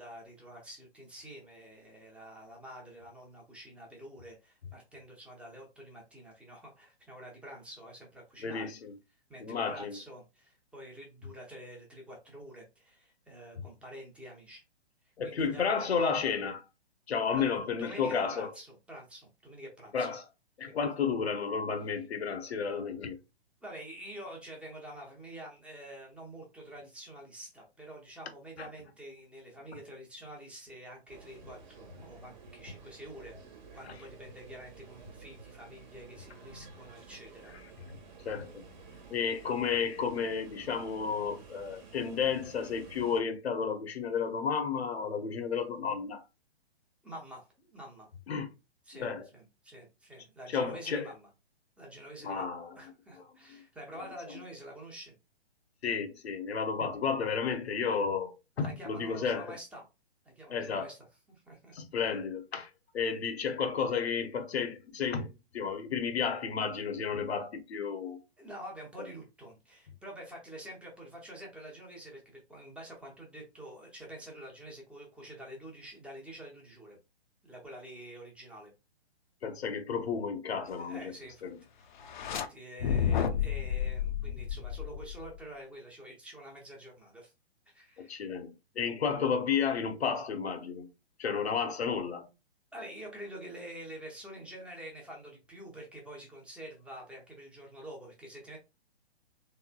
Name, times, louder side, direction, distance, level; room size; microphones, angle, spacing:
voice 1, 0.0-8.7 9.3-14.6 15.2-15.9 17.3-20.1 20.6-20.7 23.6-33.4 33.7-37.5 47.0-48.1 48.9-51.3 51.8-52.5 52.8-55.1 58.6-59.8 60.2-61.0 61.3-61.8 68.4-77.0 77.4-78.7 80.8-81.5 81.8-87.3 87.7-88.3 92.7-98.6, right 1 dB, 5° right, 0.7 m, -47 dB
voice 2, 8.4-8.9 9.4-10.0 13.6-13.7 15.2-16.6 17.1-18.5 19.9-20.2 20.6-23.2 28.6-28.7 33.8-33.9 37.9-38.0 38.2-38.7 39.1-46.2 48.3-48.5 49.0-49.3 50.5-51.1 52.2-52.8 53.5-53.6 55.8-59.6 60.5-60.9 61.7-68.2 79.4-81.1 81.4-81.6 88.0-90.9 91.2-92.3, left 6 dB, 75° left, 0.9 m, -32 dB
sound 1, 31.1-43.2, right 5 dB, 45° right, 1.1 m, -52 dB
sound 2, 82.0-82.5 82.8-85.4, left 8 dB, 50° left, 0.5 m, -31 dB
3.4 x 3.2 x 2.2 m
hypercardioid pair, 135°, 32 cm